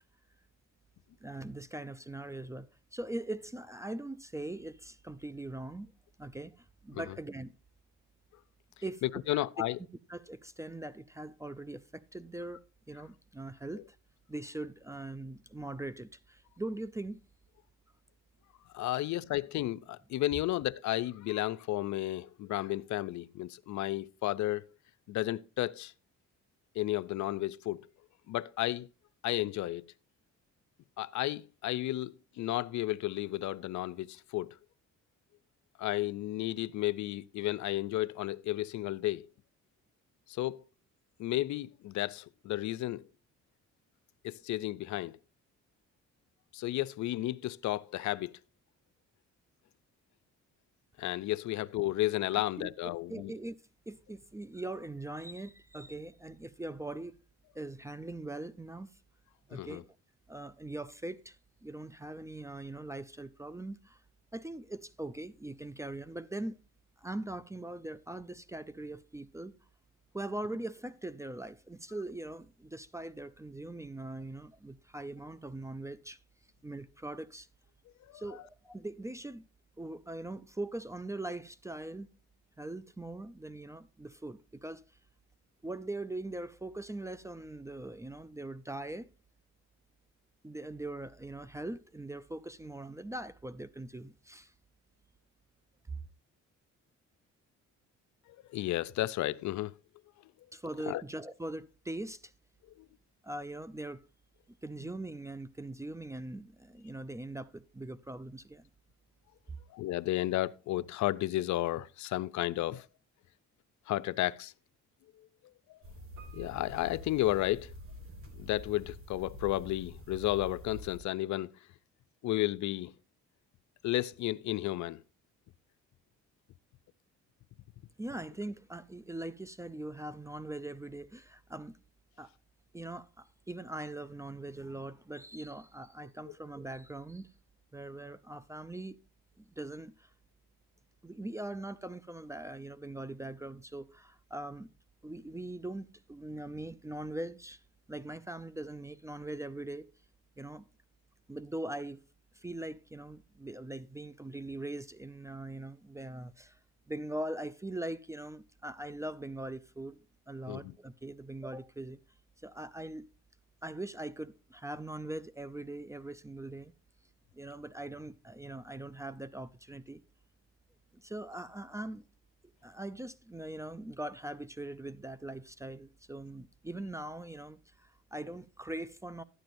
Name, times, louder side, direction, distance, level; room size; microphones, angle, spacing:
voice 1, 1.2-5.9 6.2-7.5 8.8-9.5 10.1-12.6 12.9-13.8 14.3-17.2 52.3-53.6 53.9-57.2 57.5-58.9 59.5-60.0 60.3-64.0 64.3-66.6 67.0-69.5 70.1-76.2 76.6-77.5 78.1-79.4 79.8-82.1 82.6-84.8 85.6-89.1 90.4-94.5 100.5-102.3 103.2-104.0 104.5-108.7 109.5-109.6 128.0-131.8 132.2-132.3 132.7-137.3 137.7-139.0 139.4-140.1 141.0-144.7 145.0-147.6 147.9-149.9 150.4-150.6 151.3-152.0 152.3-156.6 156.9-160.0 160.3-162.0 162.4-163.1 163.6-166.7 167.3-170.0 170.9-172.0 172.6-179.2, right 1 dB, 10° right, 0.4 m, -41 dB
voice 2, 9.0-9.8 18.7-24.7 25.1-25.9 26.8-27.9 28.3-28.9 29.2-29.9 31.0-34.5 35.8-39.3 40.3-40.6 41.2-43.1 44.2-45.2 46.5-48.4 51.0-53.3 59.5-59.8 78.1-78.2 98.3-99.7 100.9-101.0 109.7-112.9 113.9-114.5 115.7-115.8 116.3-117.7 118.4-121.5 122.2-122.9 123.8-125.0 160.5-160.7, left 15 dB, 70° left, 0.5 m, -33 dB
sound 1, 115.8-121.0, left 1 dB, 45° right, 2.0 m, -47 dB
Piano, 116.2-118.2 118.5-118.6, right 6 dB, 80° right, 4.5 m, -61 dB
12.5 x 9.2 x 2.5 m
cardioid pair, 90°, 30 cm